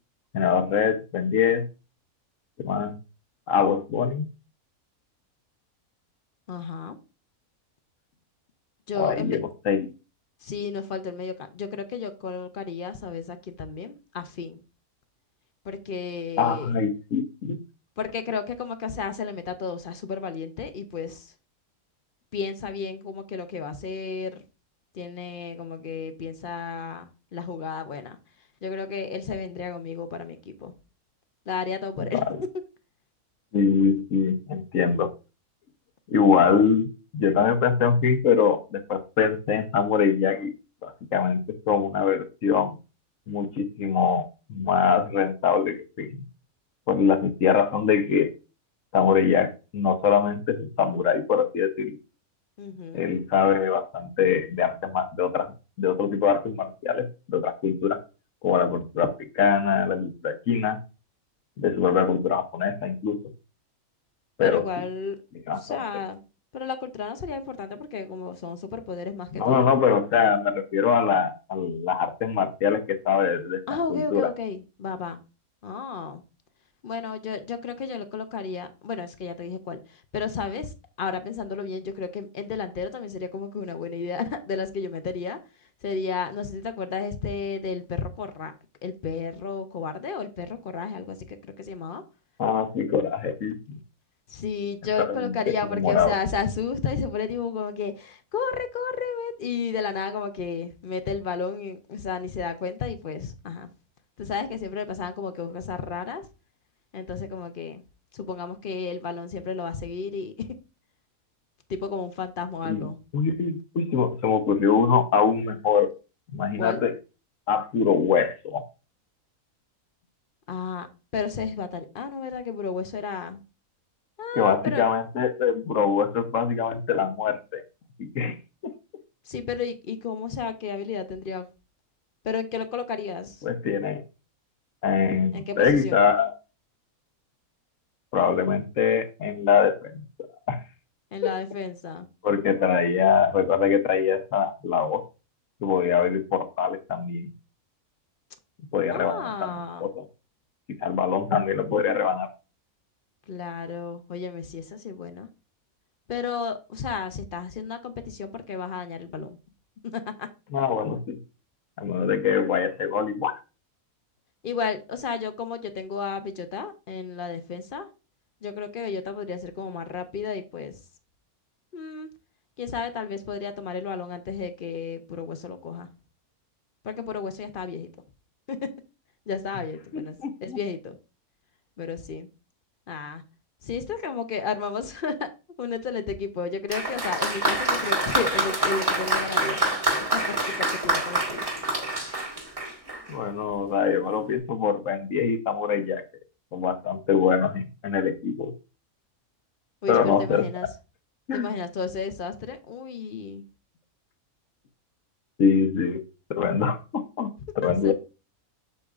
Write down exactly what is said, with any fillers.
generador red, diez, ¿qué más? Hours Bunny. Ajá. Yo, Ahí llevo seis. Sí, nos falta el medio campo. Yo creo que yo colocaría, ¿sabes? Aquí también, a Finn. Porque, Ay, sí, sí. porque creo que como que se hace, le meta todo, o sea, es súper valiente y pues piensa bien como que lo que va a hacer, tiene como que piensa la jugada buena. Yo creo que él se vendría conmigo para mi equipo. La daría todo por él. Vale. Sí, sí, entiendo. Igual, yo también pensé en Finn, pero después pensé en Samurai Jack y básicamente son una versión muchísimo más rentable que Finn. Por la sencilla razón de que Samurai Jack no solamente es un samurái, por así decirlo, Ujú. él sabe bastante de artes más, de otras, de otro tipo de artes marciales, de otras culturas, como la cultura africana, la cultura china, de su propia cultura japonesa incluso. Pero Pero sí, igual, tiene o bastante. sea, pero la cultura no sería importante porque como son superpoderes más que No, no, todo. no, pero o sea, me refiero a, la, a las artes marciales que sabe de, de estas Ah, ok, ok, culturas. ok. Va, va. Ah. Bueno, yo, yo creo que yo lo colocaría, bueno, es que ya te dije cuál, pero sabes, ahora pensándolo bien, yo creo que en delantero también sería como que una buena idea de las que yo metería. Sería, no sé si te acuerdas este del perro corra, el perro cobarde o el perro coraje, algo así que creo que se llamaba. Ah, sí, coraje, sí, sí, Sí, yo lo colocaría exactamente, porque, o sea, morado. se asusta y se pone tipo como que, corre, corre, met-", y de la nada como que mete el balón y, o sea, ni se da cuenta y pues, ajá. Tú sabes que siempre le pasaban como que cosas raras, entonces como que supongamos que el balón siempre lo va a seguir y tipo como un fantasma o Y, algo. uy, uy, uy, se me se me ocurrió uno aún mejor. ¿Cuál? Imagínate a puro hueso. Ah, pero se es batalla. Ah, no, verdad que puro hueso era. Que Ah, pero básicamente el puro hueso es básicamente la muerte. Así que, sí, pero ¿y, y cómo, o sea, qué habilidad tendría? ¿Pero en qué lo colocarías? pues tiene, eh, ¿En no qué sé, posición? quizá probablemente en la defensa. En la defensa. Porque traía, recuerda que traía esa, la voz, que podía abrir portales también, podía rebanar también Ah, cosas. Quizá el balón también lo podría rebanar. claro. Óyeme, sí, esa sí es buena. Pero, o sea, si estás haciendo una competición, ¿por qué vas a dañar el balón? No, bueno, sí. A menos de que vaya ese gol igual. Igual, o sea, yo como yo tengo a Bellota en la defensa, yo creo que Bellota podría ser como más rápida y pues, mm, quién sabe, tal vez podría tomar el balón antes de que Puro Hueso lo coja. Porque Puro Hueso ya estaba viejito. Ya estaba viejito, bueno, es, es viejito, pero sí. Ah, sí, esto es como que armamos un excelente equipo. Yo creo que, o sea, en mi caso yo creo que el, el equipo me ganaría. Porque sí, lo conocí. Bueno, o sea, yo me lo pienso por Ben diez y Samurai Jack, que son bastante buenos en, en el equipo. Uy, Pero pero te no sé, o sea, imaginas, te imaginas todo ese desastre. Uy, sí, sí, tremendo. Tremendo.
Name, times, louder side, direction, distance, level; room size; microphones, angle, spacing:
voice 1, 0.3-1.7 2.6-3.0 3.5-4.2 8.9-9.9 16.4-17.6 32.0-32.4 33.5-35.1 36.1-36.9 37.1-40.5 40.8-42.7 43.3-46.2 46.9-48.3 48.9-52.0 52.9-55.5 55.8-58.0 58.4-60.8 61.6-63.2 64.4-64.7 65.5-65.8 69.3-73.6 73.9-74.3 92.4-93.8 95.0-95.4 95.7-96.1 112.6-112.9 113.1-115.9 116.3-116.9 117.5-118.6 124.4-127.6 128.0-128.4 128.6-128.7 133.4-134.0 134.8-136.3 138.1-140.0 140.5-140.6 142.2-145.0 145.6-147.3 148.7-150.0 150.8-152.3 160.5-161.2 161.8-163.4 180.2-180.6 193.1-196.0 196.5-198.5 199.9-200.5 201.3-201.6 205.4-206.0 206.3-207.9, left 7 dB, 65° left, 1.2 m, -23 dB
voice 2, 6.5-7.0 8.9-9.4 10.4-14.6 15.6-16.7 18.0-21.3 22.3-24.4 24.9-28.2 28.6-30.7 31.5-32.2 52.6-53.1 64.4-65.2 65.6-66.2 66.5-69.8 73.7-75.2 75.6-76.2 76.8-80.7 81.0-85.4 85.8-88.5 88.8-92.0 94.3-103.7 104.2-106.3 106.9-107.8 108.1-110.5 111.7-113.0 116.6-116.8 120.5-120.9 121.1-123.4 124.2-124.8 129.3-131.5 132.2-133.4 135.3-136.0 141.1-142.1 148.9-149.9 153.3-155.3 156.1-159.4 159.8-160.3 164.4-167.9 168.4-170.8 171.7-172.1 172.6-175.9 176.8-177.9 178.5-178.7 179.3-181.0 181.8-182.3 182.9-183.2 183.6-185.3 185.6-189.7 190.1-191.4 199.8-200.7 201.3-203.4 207.6-207.9, left 6 dB, 50° left, 0.7 m, -32 dB
Applause, 186.7-193.2 194.1-194.2, right 1 dB, 25° right, 1.6 m, -26 dB
8.3 x 6.7 x 2.4 m
omnidirectional pair, 1.5 m